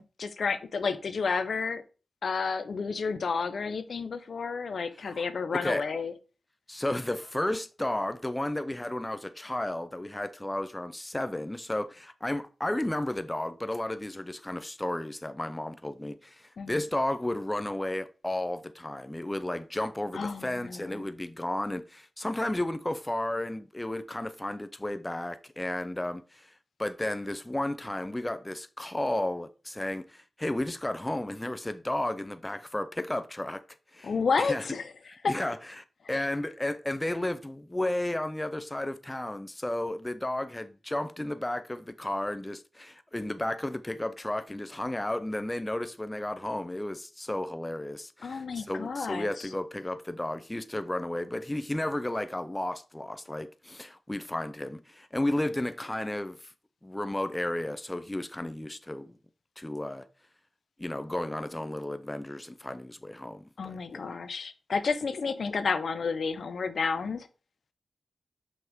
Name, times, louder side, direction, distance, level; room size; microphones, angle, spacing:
voice 1, 0.0-1.8 2.2-6.1 16.6-16.8 20.1-21.0 34.0-34.9 35.2-35.3 48.2-49.5 63.6-67.3, left 5 dB, 75° left, 0.7 m, -31 dB
voice 2, 5.5-5.8 6.7-26.5 26.8-33.6 33.9-34.1 34.4-34.7 35.3-56.5 56.8-59.2 59.6-60.0 60.8-64.0, left 1 dB, 15° left, 0.5 m, -33 dB
5.9 x 5.6 x 3.6 m
wide cardioid pair, 80°, 0 cm